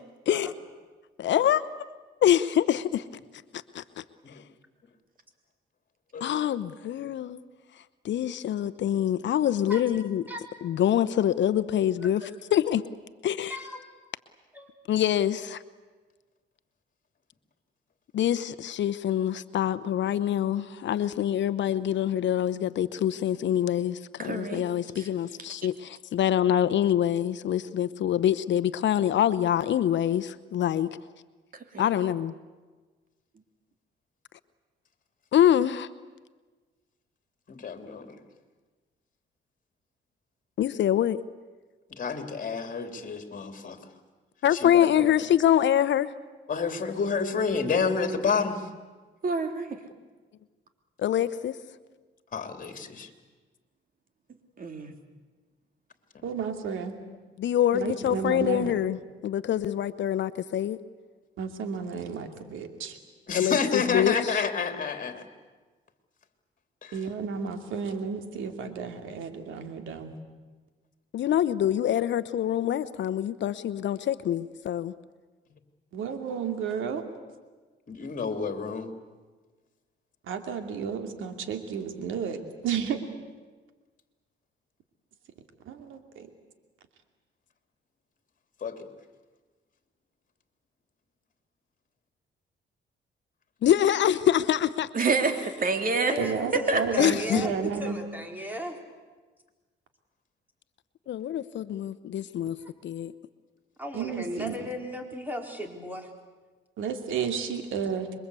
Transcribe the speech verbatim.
Oh, girl. This show thing. I was literally going to the other page, girlfriend. Yes. This shit finna stop right now. I just need everybody to get on here that always got their two cents anyways. Cause they always speaking on some shit they don't know anyways. Listening to a bitch that be clowning all of y'all anyways. Like, I don't know. Mm. Okay, I'm going. You said what? I need to add her to this motherfucker. Her she friend in her, she gonna add her. Well, her friend, who her friend? Down here at the bottom. Who her friend? Alexis. Oh, Alexis. Mm. Who my friend? Dior, get your friend in here because it's right there and I can say it. I said my name like a bitch. Alexis, bitch. You're not my friend. Let me see if I got her added on here, though. You know you do. You added her to a room last time when you thought she was gonna check me, so. What room, girl? You know what room. I thought Dior was gonna check you was nuts. See, I don't think. Fuck it. Thank you. Thank you. Well, where the fuck this motherfucker at? I want to hear none of that nothing health shit, boy. Let's see if she uh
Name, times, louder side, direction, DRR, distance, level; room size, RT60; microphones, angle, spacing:
voice 1, 1.2-1.7 2.2-3.0 3.7-4.0 6.2-7.4 8.0-10.2 10.6-12.2 12.5-12.8 13.2-13.6 14.9-15.6 18.1-31.0 31.8-32.3 35.3-35.9 40.6-41.2 44.4-46.1 51.0-51.6 57.4-59.0 59.2-60.8 63.3-64.4 71.1-74.9 93.6-94.9 97.0-97.5 101.1-102.6 102.8-103.1, left 10 dB, 65° left, 14 dB, 0.9 m, -25 dB
voice 2, 13.5-13.8 14.5-14.7 96.1-97.5 97.8-98.8 103.8-106.1, left 1 dB, 10° right, 3 dB, 4.5 m, -36 dB
voice 3, 24.2-24.6 25.0-25.1 31.5-31.9 49.2-49.8 54.6-54.9 94.9-96.3 96.7-97.1, right 4 dB, 45° right, 6 dB, 2.9 m, -28 dB
voice 4, 37.5-38.2 41.9-43.8 44.5-45.1 46.5-48.6 52.3-53.1 56.1-56.2 63.3-65.3 66.8-67.0 77.9-78.9 88.6-88.9, left 5 dB, 45° left, 6 dB, 3.1 m, -29 dB
voice 5, 56.2-56.9 57.7-58.7 61.4-63.0 66.9-70.1 75.9-77.0 80.3-83.0 85.6-86.3 96.2-98.0 103.9-104.7 106.8-108.1, right 6 dB, 80° right, 6 dB, 2.7 m, -32 dB
27.0 x 23.0 x 8.3 m, 1.3 s
cardioid pair, 90°, 20 cm